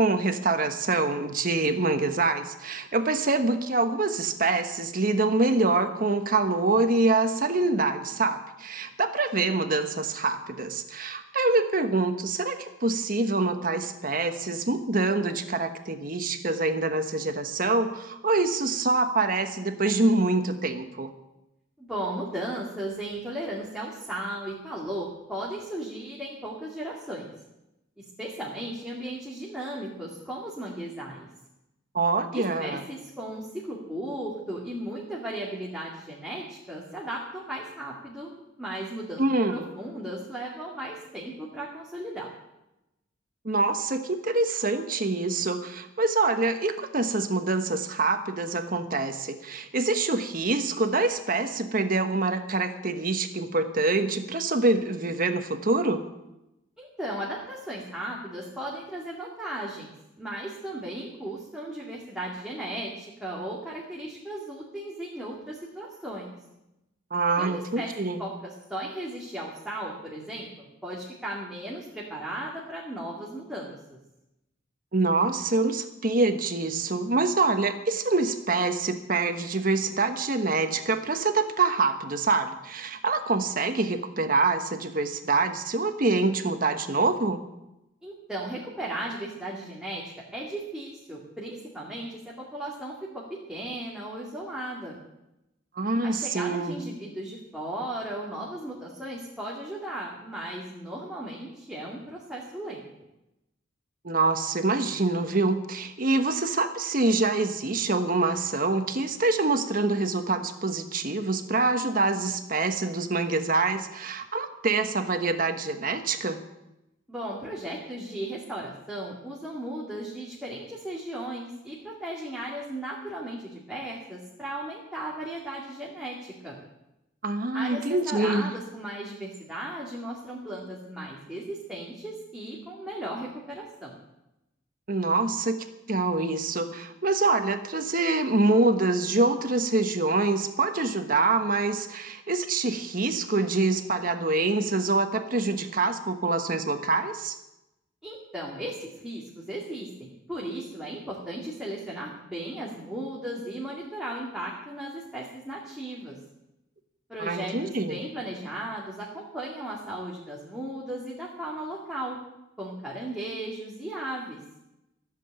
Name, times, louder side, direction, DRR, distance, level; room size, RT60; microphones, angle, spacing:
voice 1, 0.0-21.1 31.9-32.8 39.2-39.7 43.4-56.0 67.1-68.2 74.9-87.4 95.8-96.8 104.0-116.4 127.2-128.5 134.9-135.6 135.9-147.4 157.2-158.0, right 3 dB, 45° right, 8 dB, 1.2 m, -25 dB
voice 2, 21.8-27.3 28.0-31.3 32.3-39.2 39.5-42.3 56.8-66.4 67.4-67.9 68.2-74.0 88.0-90.0 90.3-93.2 93.5-95.0 96.0-102.9 117.1-126.6 127.5-134.0 148.0-156.2 157.1-162.2 162.6-164.4, right 1 dB, 5° right, -5 dB, 2.3 m, -36 dB
15.0 x 7.7 x 8.8 m, 0.91 s
head